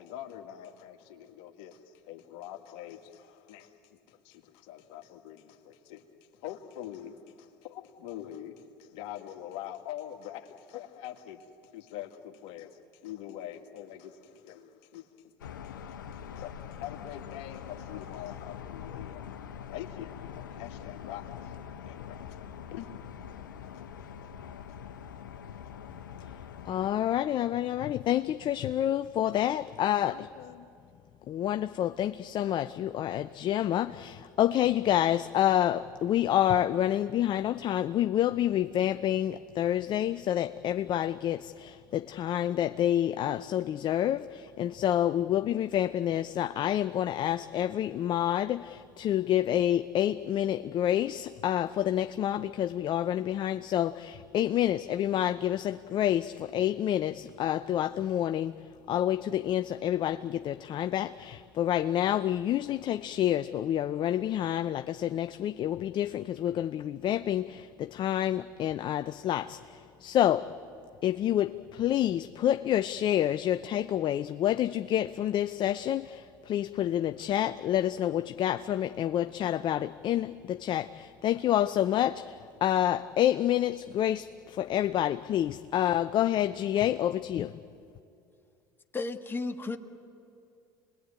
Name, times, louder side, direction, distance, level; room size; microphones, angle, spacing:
voice 1, 0.0-6.0 6.3-11.5 11.7-15.1 15.5-16.5 16.8-19.3 19.7-21.5 21.8-22.4 22.7-22.9 23.7-23.8 24.7-24.8 30.0-30.7, left 11 dB, 70° left, 2.0 m, -44 dB
sound 1, 15.4-26.9, left 8 dB, 90° left, 1.0 m, -44 dB
voice 2, 26.7-30.3 31.3-58.5 58.9-70.5 71.0-87.5, left 11 dB, 50° left, 0.6 m, -28 dB
voice 3, 88.9-89.8, left 3 dB, 20° left, 1.7 m, -33 dB
29.5 x 21.5 x 8.9 m
hypercardioid pair, 75°, 10 cm